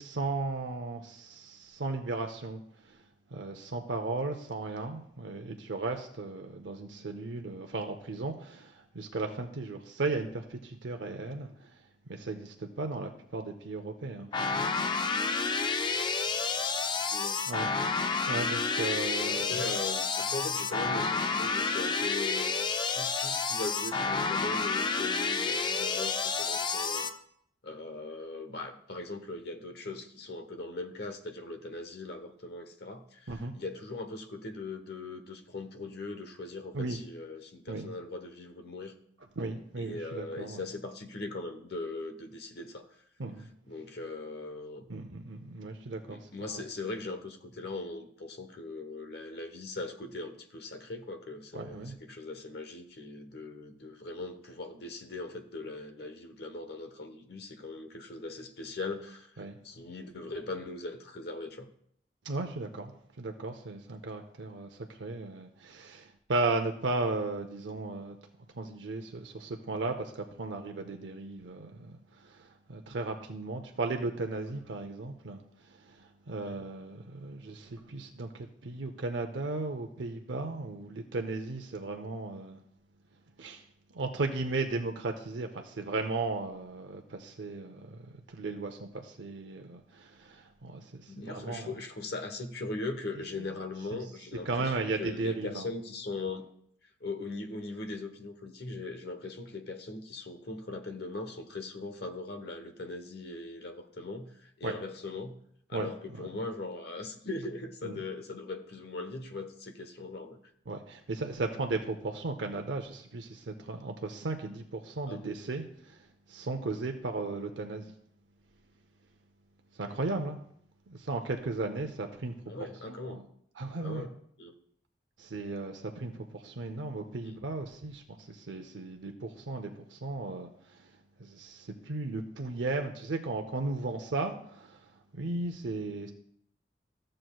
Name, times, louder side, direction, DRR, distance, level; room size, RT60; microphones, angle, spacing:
voice 1, 0.0-3.0 3.3-11.7 12.1-14.7 16.5-17.7 18.3-19.6 33.3-33.5 36.7-37.0 37.7-37.9 39.4-40.6 43.2-43.5 44.9-46.6 51.5-52.0 59.4-59.6 62.2-62.9 63.2-68.2 68.5-75.4 75.7-82.6 83.4-83.6 83.9-91.7 93.9-94.0 94.5-95.7 104.6-104.7 105.7-105.9 107.8-108.0 110.7-116.0 116.3-117.9 119.7-120.4 120.9-122.3 122.9-123.3 123.6-124.1 125.2-130.9 131.2-134.9 135.1-136.1, right 3 dB, 85° right, 5 dB, 0.6 m, -36 dB
sound 1, 14.3-27.1, left 4 dB, 25° left, 0.4 m, -30 dB
voice 2, 17.1-17.5 19.2-22.6 22.9-27.1 27.6-39.0 39.8-42.9 43.7-44.9 46.1-61.7 76.4-76.6 91.1-96.4 97.0-105.4 105.7-110.4 115.1-115.3 119.9-120.0 122.5-123.2 123.8-124.5 127.2-127.4, left 2 dB, 65° left, 6 dB, 1.0 m, -40 dB
14.0 x 7.6 x 2.3 m, 0.68 s
head